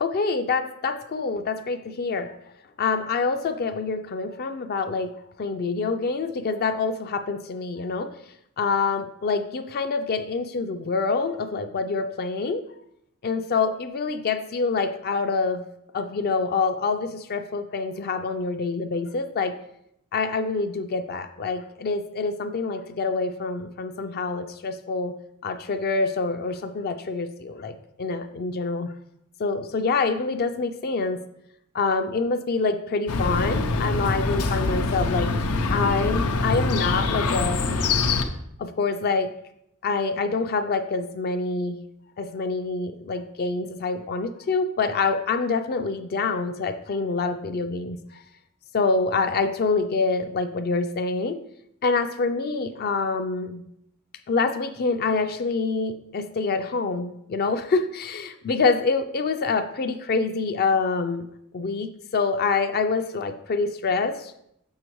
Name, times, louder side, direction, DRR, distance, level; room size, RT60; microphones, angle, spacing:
voice 1, 0.0-2.3 2.8-5.1 5.4-8.1 8.6-12.6 13.2-15.6 15.9-19.5 20.1-25.1 25.4-28.9 29.4-31.2 31.7-35.3 35.7-37.6 38.6-39.3 39.8-41.8 42.2-48.2 48.7-51.4 51.8-53.6 54.3-61.3 61.5-64.3, left 4 dB, 45° left, 8 dB, 0.4 m, -26 dB
Chirp tweet, 33.1-38.3, left 3 dB, 85° left, 0.6 m, -24 dB
6.4 x 6.3 x 3.0 m, 0.75 s
head